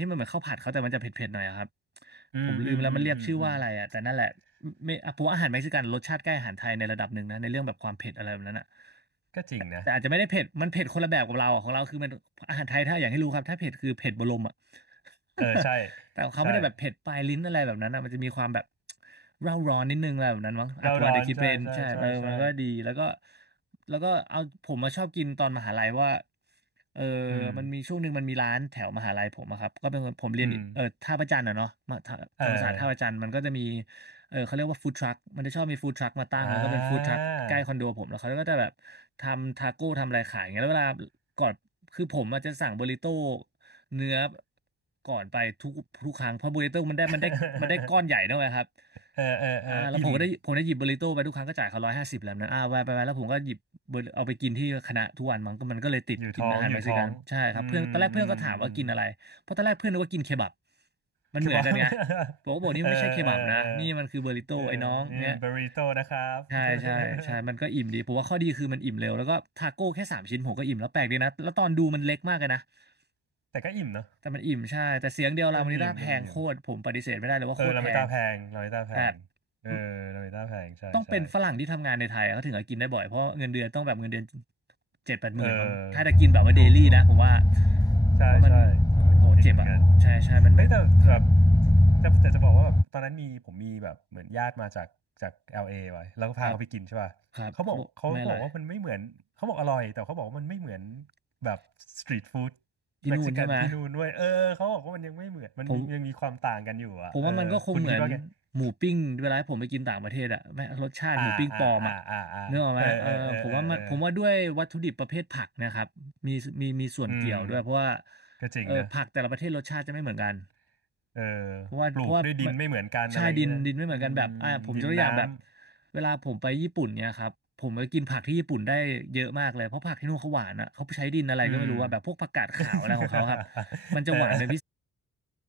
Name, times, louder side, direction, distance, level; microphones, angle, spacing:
voice 1, 0.0-1.7 2.5-4.3 4.6-8.6 9.9-12.2 12.5-14.5 15.4-15.6 16.2-18.6 19.4-23.2 23.9-26.2 27.0-37.2 37.5-41.1 41.4-41.6 41.9-43.4 43.9-44.4 45.0-47.3 47.6-48.7 49.7-53.6 53.9-60.5 61.3-61.9 62.5-65.4 66.5-72.6 74.2-78.1 78.9-79.1 79.7-79.8 80.9-84.4 85.1-87.7 88.3-88.7 89.1-89.7 90.0-90.7 96.4-96.5 97.3-97.8 98.1-98.4 103.0-103.7 105.7-105.9 107.1-108.2 108.5-111.9 112.5-118.0 118.6-120.4 121.7-122.5 123.1-125.3 125.9-127.3 127.6-133.4 133.9-134.6, right 2 dB, 25° right, 7.6 m, -29 dB
voice 2, 2.3-3.6 9.3-9.9 15.4-15.9 16.4-16.7 20.8-22.5 27.3-27.7 30.4-30.7 32.4-32.9 36.4-37.6 47.1-47.9 49.2-50.2 56.2-57.2 57.5-58.9 61.4-62.3 62.8-63.9 64.6-67.4 73.5-74.1 75.5-76.4 77.6-79.2 79.6-81.3 85.4-86.0 86.5-87.0 88.2-88.8 89.4-89.8 90.6-91.3 92.0-94.9 95.2-97.1 97.5-101.1 101.4-101.6 102.1-102.6 103.0-108.2 111.2-114.0 117.1-117.6 118.4-118.9 121.1-123.6 123.9-125.4 131.4-131.9 132.6-134.4, right 8 dB, 75° right, 6.8 m, -31 dB
sound 1, 86.1-92.8, left 1 dB, 10° left, 6.8 m, -17 dB
cardioid pair, 50°, 41 cm